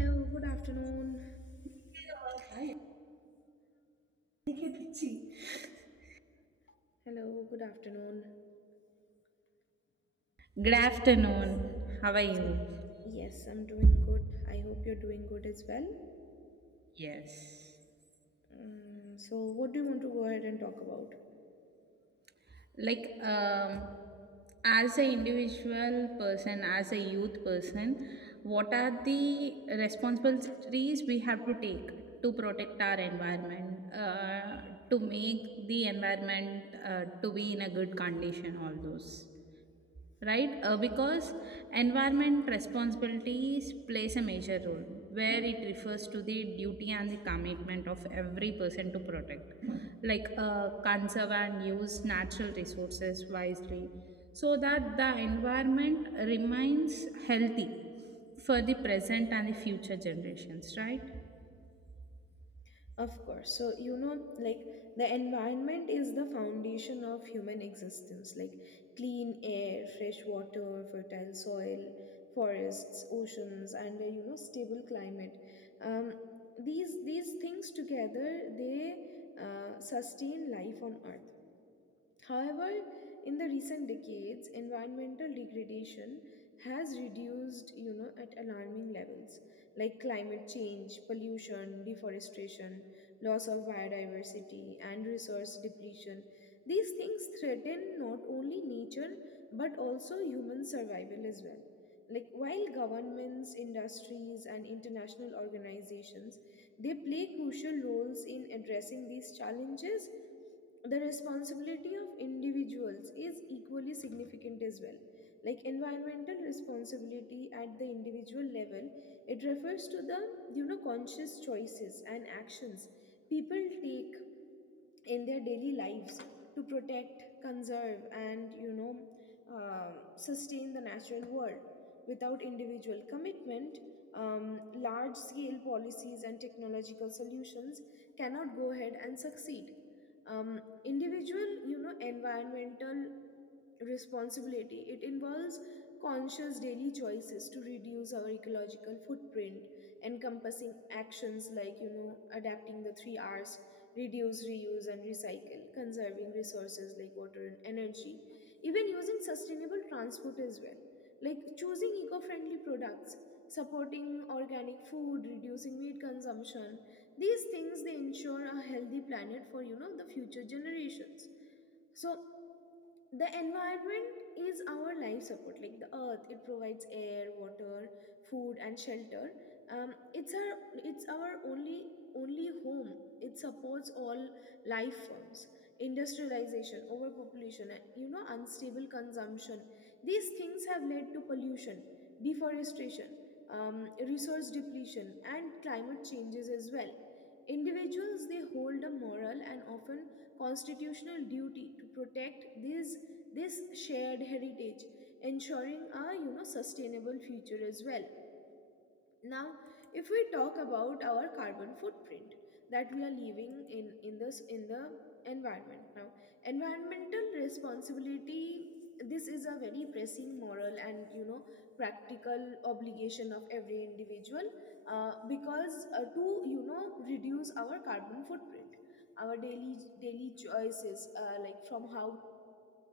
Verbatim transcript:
Hello, good afternoon. Hi, দেখে দিচ্ছি। Hello, good afternoon. Good afternoon. How are you? Yes, I'm doing good. I hope you're doing good as well. Yes. Mm, so, what do you want to go ahead and talk about? Like, um, as an individual person, as a youth person, what are the responsibilities we have to take to protect our environment, uh, to make the environment uh, to be in a good condition, all those? Right, uh, because environment responsibilities plays a major role where it refers to the duty and the commitment of every person to protect, like uh, conserve and use natural resources wisely so that the environment remains healthy for the present and the future generations, right? Of course. So, you know, like the environment is the foundation of human existence, like clean air, fresh water, fertile soil, forests, oceans, and, uh, you know, stable climate. Um, these, these things together, they uh, sustain life on Earth. However, in the recent decades, environmental degradation has reduced, you know, at alarming levels, like climate change, pollution, deforestation, loss of biodiversity, and resource depletion. These things threaten not only nature but also human survival as well. Like while governments, industries, and international organizations they play crucial roles in addressing these challenges, the responsibility of individuals is equally significant as well. Like environmental responsibility at the individual level, it refers to the you know conscious choices and actions people take in their daily lives to protect, conserve, and you know um sustain the natural world. Without individual commitment, um, large scale policies and technological solutions cannot go ahead and succeed. Um, individual you know environmental responsibility, it involves conscious daily choices to reduce our ecological footprint, encompassing actions like you know adapting the three r's: reduce, reuse, and recycle; conserving resources like water and energy; even using sustainable transport as well, like choosing eco-friendly products, supporting organic food, reducing meat consumption. These things they ensure a healthy planet for you know the future generations. So the environment is our life support, like the earth it provides air, water, food, and shelter. um, it's our it's our only only home. It supports all life forms. Industrialization, overpopulation, and you know unstable consumption, these things have led to pollution, deforestation, um, resource depletion, and climate changes as well. Individuals they hold a moral and often constitutional duty to protect this this shared heritage, ensuring a you know sustainable future as well. Now, if we talk about our carbon footprint that we are leaving in in this in the environment, now environmental responsibility, this is a very pressing moral and you know practical obligation of every individual, uh, because uh, to you know reduce our carbon footprint, our daily daily choices, uh, like from how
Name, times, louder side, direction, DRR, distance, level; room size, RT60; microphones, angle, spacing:
voice 1, 0.0-1.3 7.1-8.3 12.4-12.5 13.0-14.2 14.4-16.0 18.5-21.2 62.7-64.6 65.0-71.9 72.4-76.2 76.6-79.0 79.4-81.2 82.2-82.9 83.2-86.2 86.6-89.3 89.8-99.2 99.5-101.6 102.1-110.1 110.8-115.0 115.4-118.9 119.3-122.9 123.3-124.2 125.0-126.3 126.6-129.1 129.5-131.6 132.1-133.8 134.1-137.8 138.2-139.6 140.3-143.1 143.8-149.6 150.0-153.6 154.0-160.8 161.2-163.0 163.5-171.1 172.0-172.2 173.1-177.9 178.3-179.3 179.7-183.0 183.2-185.5 185.8-191.8 192.2-193.2 193.5-196.9 197.5-200.1 200.4-203.0 203.3-204.8 205.2-208.1 209.2-209.6 209.9-212.3 212.7-214.9 215.2-216.1 216.4-218.6 219.0-221.4 221.8-224.6 224.9-228.7 229.2-232.2, left 3 dB, 40° left, 10 dB, 1.8 m, -40 dB
voice 2, 1.9-2.7 4.5-5.7 6.1-6.2 10.6-12.6 13.8-14.0 17.0-17.6 22.8-23.9 24.6-31.8 32.2-39.2 40.2-53.9 54.3-57.7 58.4-61.0, right 3 dB, 35° right, 8 dB, 1.6 m, -33 dB
29.0 x 19.5 x 9.1 m, 2.6 s
supercardioid pair, 45°, 31 cm